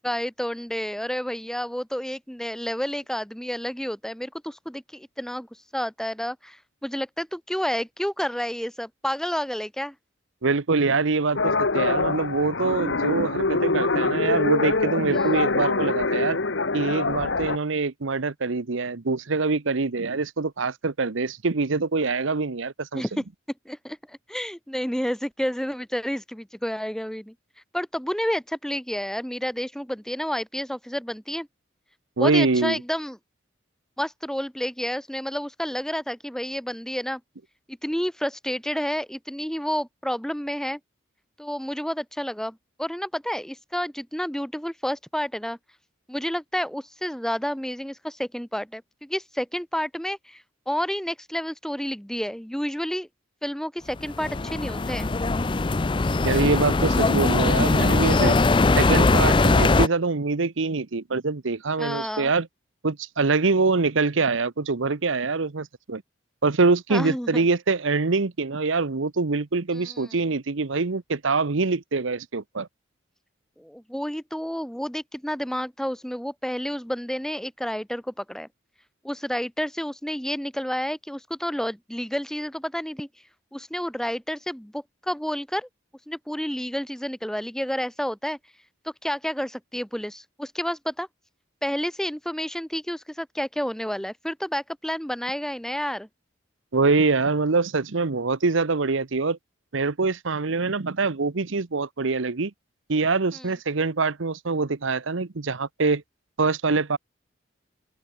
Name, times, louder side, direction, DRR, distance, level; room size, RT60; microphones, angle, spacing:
voice 1, 0.0-9.9 15.2-15.3 22.9-23.1 23.6-27.3 27.7-31.5 32.2-33.2 34.0-37.2 37.7-40.8 41.4-45.6 46.1-53.1 53.4-55.1 61.8-62.3 66.9-67.4 69.7-70.2 73.6-78.5 79.0-83.1 83.5-85.7 86.1-88.4 88.8-91.1 91.6-96.1 103.3-103.5, equal, 5° left, 0.9 m, -30 dB
voice 2, 10.4-16.4 16.7-23.0 32.2-32.8 56.2-58.4 58.8-62.5 62.8-66.0 66.4-72.7 96.7-99.4 99.7-102.5 102.9-106.0 106.4-107.0, right 4 dB, 75° right, 0.9 m, -24 dB
sound 1, 11.4-17.6, left 3 dB, 65° left, 1.2 m, -24 dB
sound 2, 53.9-59.9, left 3 dB, 25° left, 0.4 m, -21 dB
open air
head